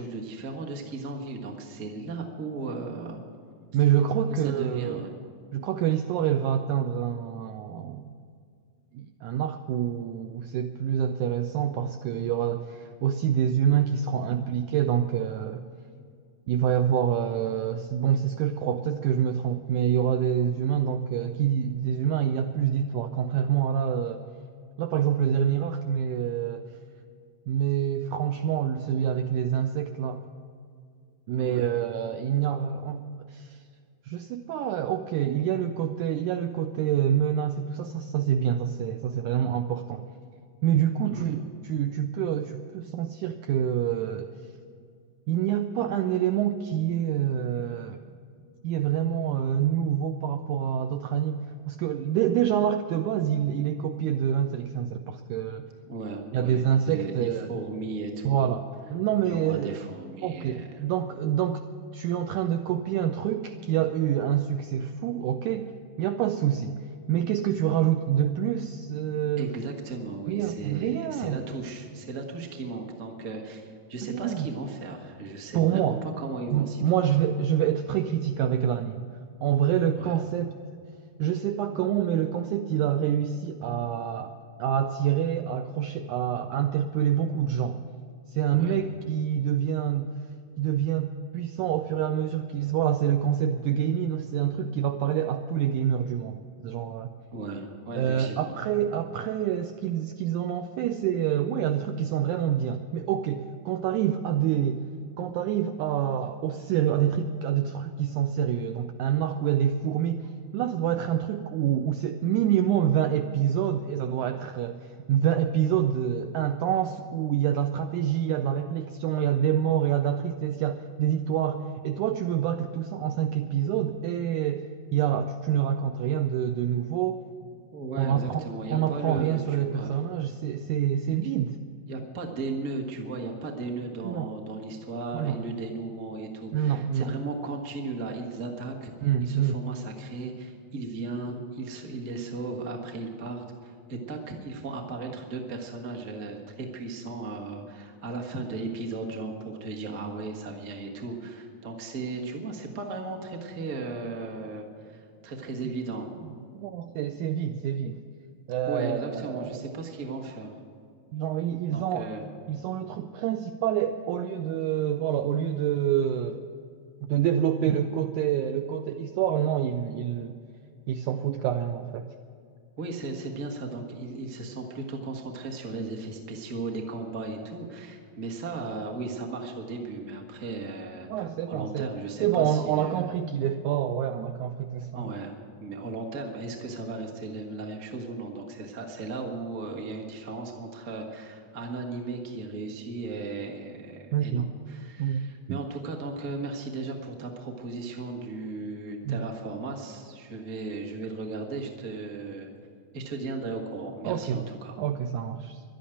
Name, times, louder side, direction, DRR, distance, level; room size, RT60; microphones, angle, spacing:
voice 1, 0.0-3.2 4.3-5.1 14.3-14.4 31.4-31.7 41.0-41.4 55.9-58.4 59.2-60.8 69.4-77.1 80.0-80.2 88.5-88.8 97.3-98.5 127.7-129.9 131.9-138.9 139.2-156.1 158.7-160.5 161.7-162.2 172.8-183.0 184.9-185.3 185.6-202.5 202.9-204.8, right 3 dB, 60° right, 1 dB, 0.8 m, -36 dB
voice 2, 3.7-5.0 5.5-8.1 8.9-15.6 16.5-24.3 24.8-26.7 27.5-30.2 31.3-33.6 34.1-40.0 40.6-41.4 41.6-44.3 45.3-48.0 48.6-55.7 56.3-57.5 58.3-59.8 60.2-61.7 61.9-65.7 66.0-66.7 67.1-69.5 70.3-71.4 74.0-74.5 75.5-76.0 76.5-79.0 79.4-80.6 81.2-87.8 88.3-90.1 90.6-97.1 98.0-104.8 105.2-127.2 128.0-131.6 134.0-134.3 135.1-135.4 136.5-137.1 139.0-139.6 156.5-158.0 158.5-159.7 161.1-162.1 162.5-166.4 167.0-170.4 170.9-172.1 181.1-181.9 182.2-185.1 194.1-194.5 195.0-195.6 199.1-199.2 204.0-204.4 204.8-205.6, right 10 dB, 85° right, 8 dB, 1.7 m, -27 dB
11.5 x 10.5 x 9.9 m, 2.2 s
omnidirectional pair, 4.0 m